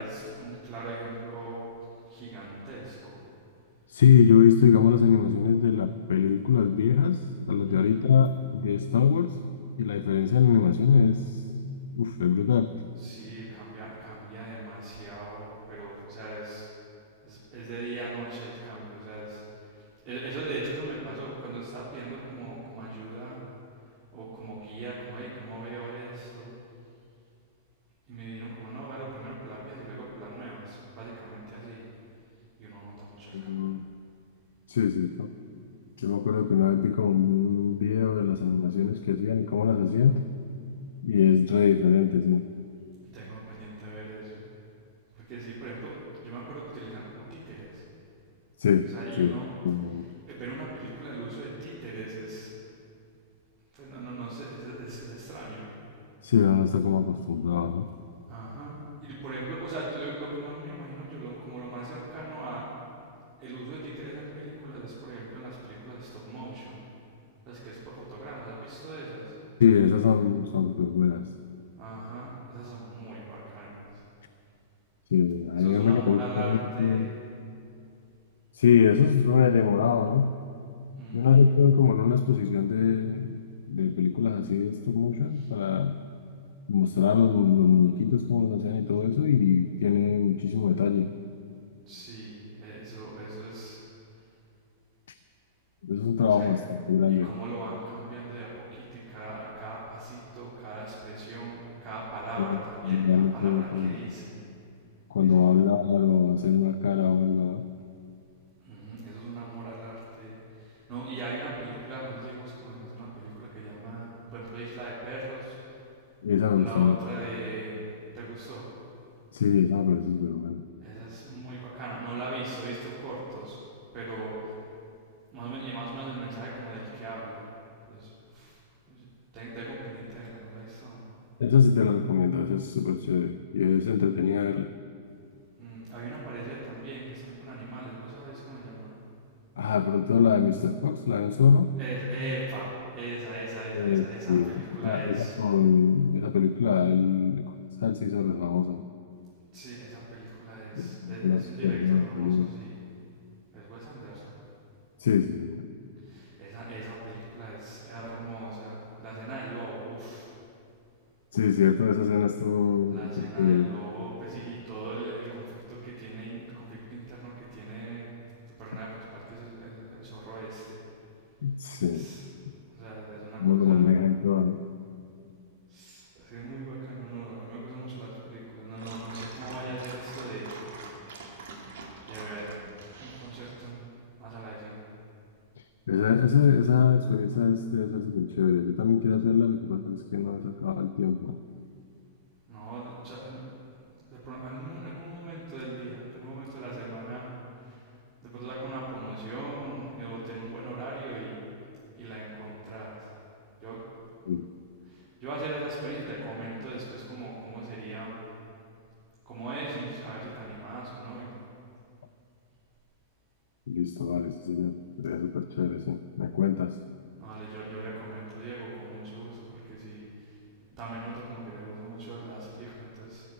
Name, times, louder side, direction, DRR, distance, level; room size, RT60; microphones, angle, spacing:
voice 1, 0.0-1.6 2.0-3.2 7.6-8.0 12.9-16.7 17.2-19.4 19.7-23.4 24.1-26.5 28.1-31.8 32.6-33.6 43.1-44.4 45.1-47.8 48.9-49.5 49.9-52.5 53.7-55.7 58.3-62.7 63.4-66.8 67.4-69.3 71.8-74.0 75.5-77.1 80.9-81.5 85.3-85.5 91.9-93.8 96.2-96.5 97.1-104.4 105.2-105.5 108.6-115.6 116.5-117.9 118.1-118.6 120.8-123.6 123.9-124.4 125.3-127.4 127.9-128.6 128.9-129.1 129.3-131.0 135.6-138.9 141.8-142.7 142.9-145.3 149.5-152.7 153.5-154.4 156.0-160.3 162.9-168.1 168.6-170.8 171.8-172.2 172.7-173.9 175.7-180.5 182.0-182.4 183.0-183.9 184.2-184.8 192.5-193.4 193.9-197.3 197.6-197.9 198.2-201.4 201.9-203.1 203.6-203.8 204.8-208.1 209.2-211.3 217.2-220.3 220.8-223.2, right 2 dB, 40° right, -8 dB, 3.4 m, -40 dB
voice 2, 3.9-9.5 9.8-11.5 12.0-12.7 33.3-33.9 34.7-35.3 36.0-40.3 41.0-42.5 48.6-48.9 49.2-49.3 49.6-50.1 56.2-57.9 69.6-71.3 75.1-77.1 78.5-80.4 81.1-86.0 86.7-91.1 95.8-97.3 102.4-102.6 102.8-104.2 105.1-107.7 116.2-117.0 119.3-120.6 131.4-134.7 139.6-141.8 143.7-147.5 147.8-148.9 150.7-152.5 155.0-155.7 161.3-163.7 171.4-172.1 173.4-174.6 185.9-191.4 204.3-204.5 213.7-216.8, left 8 dB, 85° left, 12 dB, 0.4 m, -23 dB
Dog, 178.7-183.7, right 3 dB, 75° right, 2.1 m, -45 dB
15.0 x 7.1 x 8.6 m, 2.5 s
hypercardioid pair, 125°, 0 cm